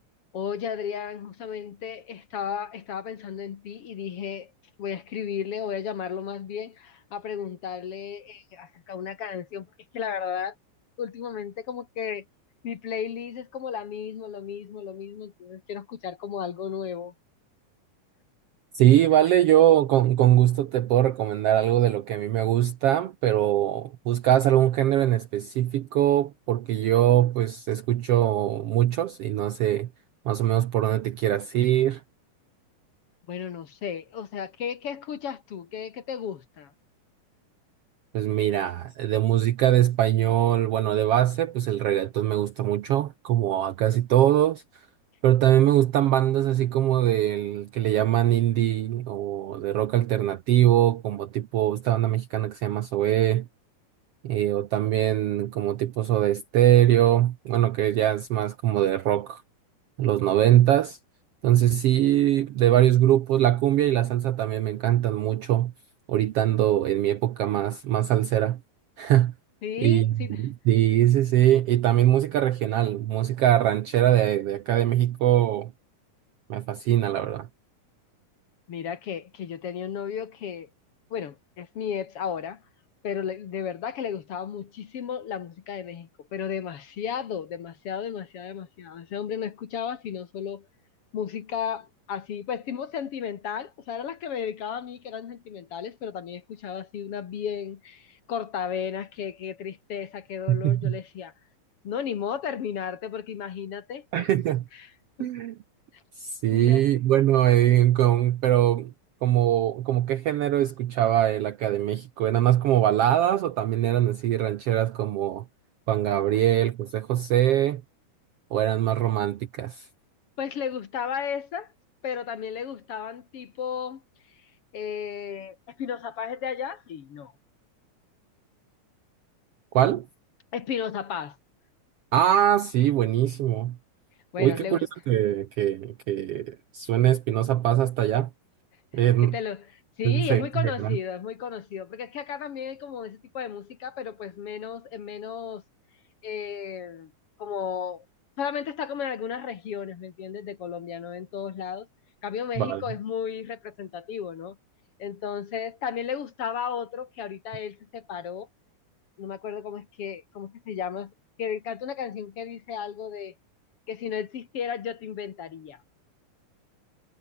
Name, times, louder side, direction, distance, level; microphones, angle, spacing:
voice 1, 0.3-4.5 4.8-9.7 9.9-10.5 11.0-12.2 12.6-17.1 33.3-36.7 69.6-70.4 78.7-80.7 81.1-82.6 83.0-90.7 91.1-101.3 101.8-104.0 105.2-105.3 106.5-106.9 120.4-121.7 122.0-124.0 124.7-127.3 130.5-131.4 134.3-134.8 138.9-139.7 140.0-145.6 146.2-147.1 147.4-148.1 148.4-151.9 152.2-154.6 155.0-158.5 159.2-161.1 161.4-163.3 163.9-165.8, left 8 dB, 50° left, 2.1 m, -34 dB
voice 2, 18.7-29.9 30.2-32.0 38.1-44.6 45.2-53.5 54.2-59.4 60.0-61.0 61.4-65.7 66.1-68.6 69.0-69.3 69.8-75.7 76.5-77.5 100.5-101.0 104.1-104.6 105.2-105.5 106.2-108.9 109.2-115.4 115.9-117.8 118.5-119.9 129.7-130.1 132.1-133.8 134.4-134.8 135.1-138.3 138.9-139.4 140.0-141.0 152.6-152.8, right 12 dB, 85° right, 1.3 m, -22 dB
omnidirectional pair, 3.9 m